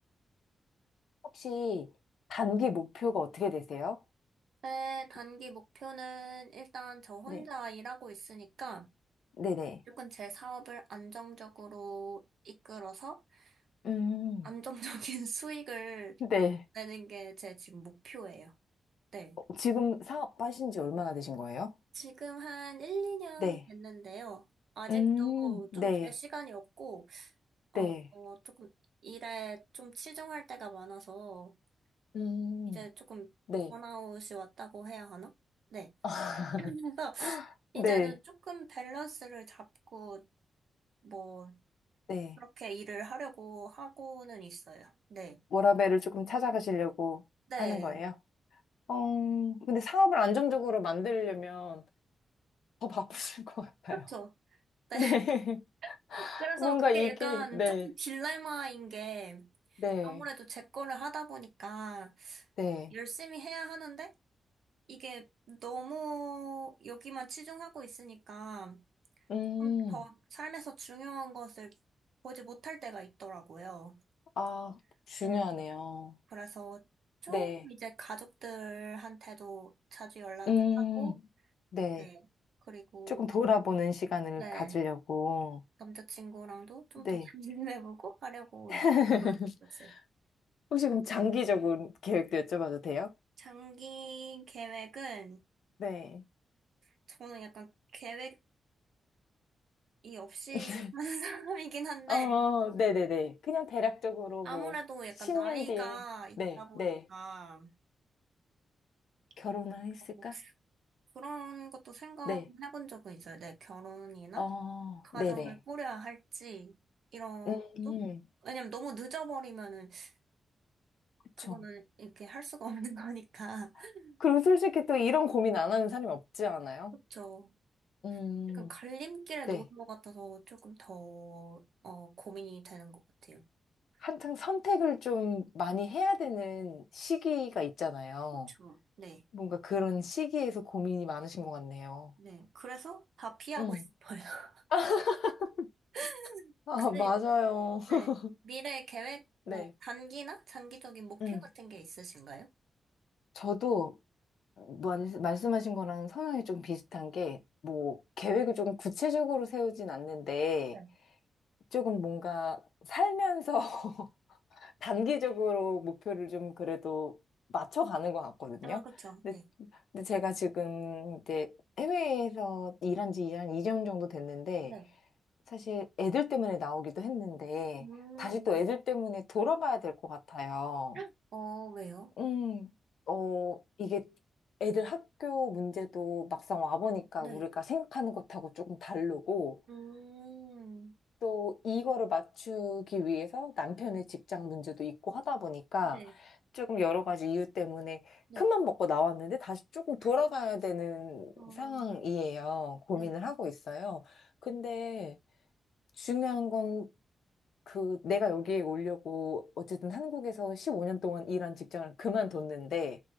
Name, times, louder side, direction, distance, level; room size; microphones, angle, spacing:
voice 1, 1.3-1.9 2.3-4.0 7.3-7.4 9.4-9.8 13.8-14.5 16.2-16.6 19.5-21.7 23.4-23.6 24.9-26.1 27.7-28.1 32.1-32.8 33.5-33.7 36.0-36.7 37.2-37.4 37.7-38.1 42.1-42.4 45.5-47.2 47.6-48.1 48.9-51.8 52.8-54.0 54.9-55.6 56.1-57.9 59.8-60.2 62.6-62.9 69.3-70.0 74.4-74.8 75.1-76.2 77.3-77.6 80.5-81.2 81.7-82.1 83.1-85.6 87.0-87.3 88.7-90.0 90.7-93.1 95.8-96.2 100.5-100.9 102.1-104.7 105.3-106.0 106.4-107.0 109.4-110.4 112.3-112.4 114.3-115.5 117.5-118.2 121.4-121.7 124.2-126.9 128.0-128.7 129.5-129.6 134.0-138.5 139.3-142.1 143.6-143.8 144.7-145.7 146.7-148.3 149.5-149.7 151.2-151.4 153.3-154.0 154.6-160.8 161.7-162.6 162.9-164.1 164.6-167.2 167.5-168.8 169.2-169.3 169.9-174.7 175.5-177.9 178.2-181.0 182.2-182.7 183.1-184.1 184.6-189.6 191.2-196.0 196.5-204.0 204.4-205.2 206.0-206.9 207.7-213.0, left 6 dB, 80° left, 0.6 m, -32 dB
voice 2, 4.6-8.9 10.0-13.5 14.4-16.2 16.7-18.5 19.1-19.4 21.9-24.5 24.8-27.3 27.7-28.7 29.0-31.6 32.7-33.3 33.7-35.3 35.7-35.9 36.6-37.4 37.7-38.2 38.5-40.3 41.0-41.6 42.4-45.4 47.5-48.1 53.9-54.3 54.9-55.2 56.2-62.4 62.9-64.1 64.9-68.9 69.6-71.7 72.2-74.0 75.2-75.6 76.3-76.9 77.2-80.5 81.0-81.1 82.0-82.2 82.7-83.2 84.4-84.8 85.8-88.8 89.2-89.4 89.8-89.9 93.4-95.4 97.1-98.4 100.0-102.4 104.4-107.7 110.2-110.5 111.1-114.4 115.0-116.8 117.1-117.6 118.4-120.1 121.4-124.2 127.1-127.5 128.5-133.0 133.3-133.5 138.5-139.2 142.2-144.6 145.9-146.5 146.9-147.1 147.9-148.1 148.4-152.5 160.7-160.9 168.6-169.4 174.6-174.9 177.8-178.6 180.9-182.1 187.2-187.4 189.7-191.0 195.9-196.1 198.3-198.5 201.4-202.0 203.0-203.2, right 5 dB, 65° right, 0.7 m, -43 dB
3.7 x 2.0 x 3.1 m
wide cardioid pair, 150°, 0 cm